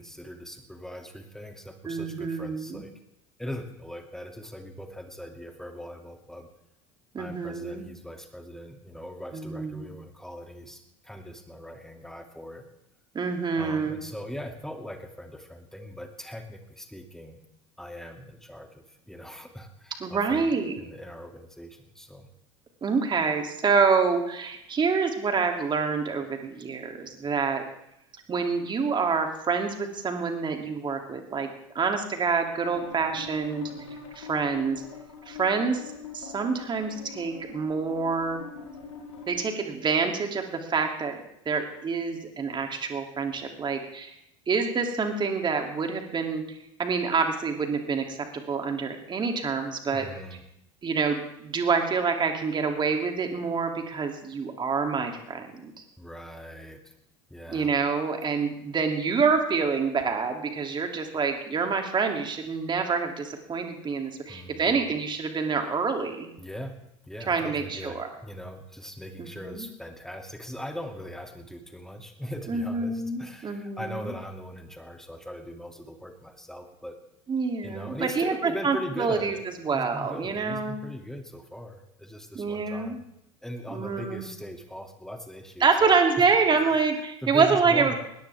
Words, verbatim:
consider to supervise reefing except we're such good friends. Mm-hmm. Like, it doesn't feel like that. It's just like we both had this idea for our volleyball club. Mm-hmm. I'm president, he's vice president, you know, or vice mm-hmm. director, we want to call it, and he's kind of just my right-hand guy for it. Mm-hmm. Um, and so, yeah, it felt like a friend-to-friend thing, but technically speaking, I am in charge of, you know, of right in, in our organization. So, okay. So here's what I've learned over the years, that when you are friends with someone that you work with, like honest to God, good old fashioned friends, friends sometimes take more, they take advantage of the fact that there is an actual friendship. Like, is this something that would have been, I mean, obviously it wouldn't have been acceptable under any terms, but, you know, do I feel like I can get away with it more because you are my friend? Right. Yeah. You know, and then you're feeling bad because you're just like, you're my friend. You should never have disappointed me in this way. If anything, you should have been there early. Yeah. Yeah, trying to make yeah, sure, you know, just making mm-hmm. sure it was fantastic. Because I don't really ask them to do too much, to mm-hmm. be honest. Mm-hmm. I know that I'm the one in charge, so I try to do most of the work myself. But yeah, you know, but he has responsibilities as well. You know, he's been pretty good so far. It's just this yeah. one time, and on mm-hmm. the biggest stage possible. That's the issue. That's what I'm saying. I'm like, it wasn't like one. it was.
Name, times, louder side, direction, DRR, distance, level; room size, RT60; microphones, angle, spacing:
voice 1, 0.0-2.9 3.4-6.5 7.2-12.7 13.5-17.4 17.8-22.3 49.9-50.4 56.0-56.9 57.3-57.7 64.3-64.9 66.4-66.8 67.0-77.0 77.6-83.0 83.4-86.3 86.5-86.9 87.2-87.9, equal, 5° left, 4 dB, 2.7 m, -40 dB
voice 2, 1.8-2.8 7.1-7.8 9.3-9.9 13.1-14.0 20.0-20.8 22.8-27.6 28.3-31.5 31.7-33.7 34.1-34.8 35.3-35.8 36.1-38.4 39.3-41.2 41.4-44.1 44.5-50.0 50.8-55.7 57.5-66.3 67.3-68.1 69.2-69.7 72.5-74.1 77.3-79.4 79.6-80.8 82.3-83.0 83.7-84.3 85.6-87.9, right 5 dB, 30° right, 4 dB, 3.0 m, -27 dB
sound 1, 32.6-39.4, left 5 dB, 80° left, 5.3 m, -43 dB
22.0 x 17.5 x 3.6 m, 0.79 s
hypercardioid pair, 70°, 16 cm